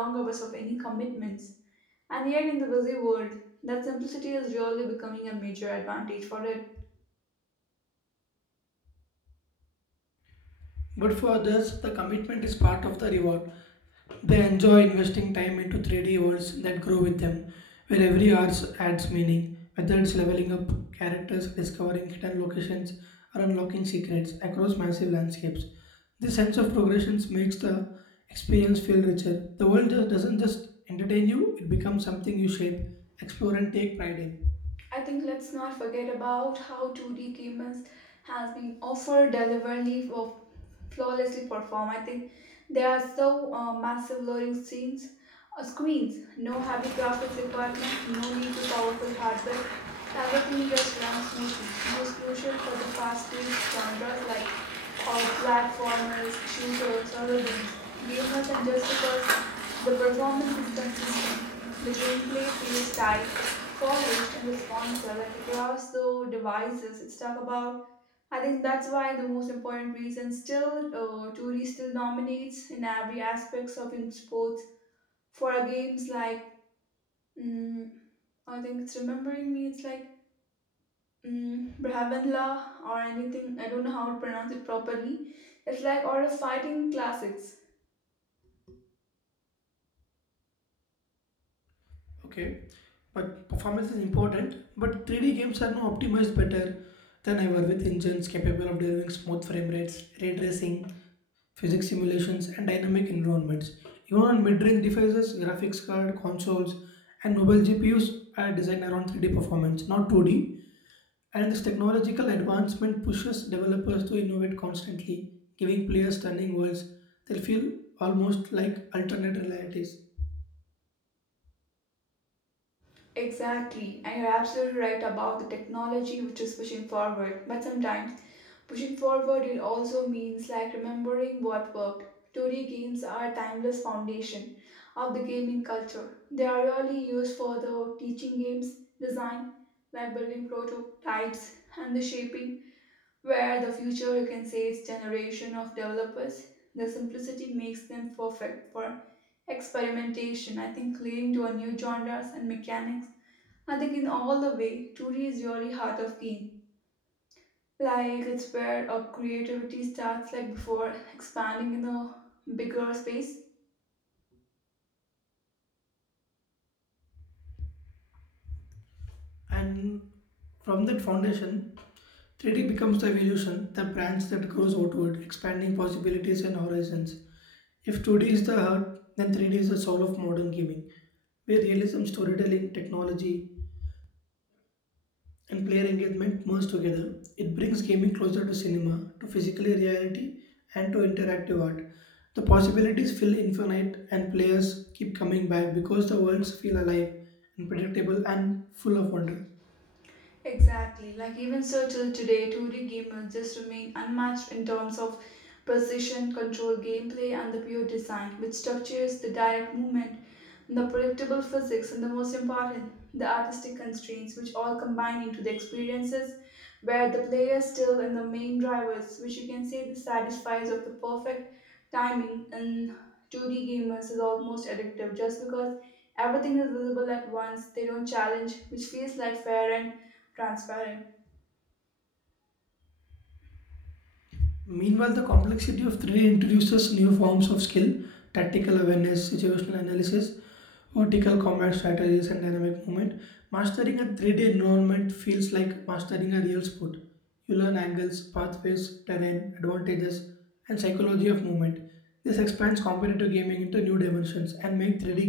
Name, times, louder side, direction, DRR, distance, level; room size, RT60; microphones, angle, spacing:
voice 1, 0.0-1.4 2.1-3.3 3.6-6.6 34.9-40.3 40.9-54.4 55.0-57.7 58.0-61.4 61.8-63.3 63.5-67.7 68.3-74.5 75.3-76.4 77.4-77.9 78.5-80.0 81.2-87.3 123.2-131.9 132.3-138.7 139.0-139.4 139.9-142.5 143.2-146.4 146.7-148.9 149.5-153.0 153.7-156.4 157.8-162.2 162.5-163.3 200.1-221.4 221.6-223.0 223.3-225.7 226.2-229.9 230.3-231.0, right 1 dB, 5° left, -3 dB, 0.5 m, -31 dB
voice 2, 11.0-13.4 14.1-19.5 19.8-20.6 20.9-22.9 23.3-25.6 26.2-27.9 28.3-30.6 30.9-32.7 33.3-34.4 92.4-92.5 93.2-96.7 97.2-100.9 101.6-103.7 104.1-106.7 107.2-110.5 111.3-115.2 115.6-116.8 117.3-117.7 118.0-119.9 169.5-170.0 170.7-171.6 172.4-177.1 177.9-178.9 179.2-180.8 181.5-183.4 185.5-187.1 187.4-190.3 190.7-191.8 192.4-197.1 197.6-198.6 198.8-199.4 234.7-246.9 247.5-250.2 250.7-251.8 252.2-255.2, left 2 dB, 80° left, 6 dB, 0.3 m, -26 dB
sound 1, 46.5-65.6, right 3 dB, 45° right, 0.5 m, -34 dB
2.4 x 2.2 x 2.2 m, 0.62 s
head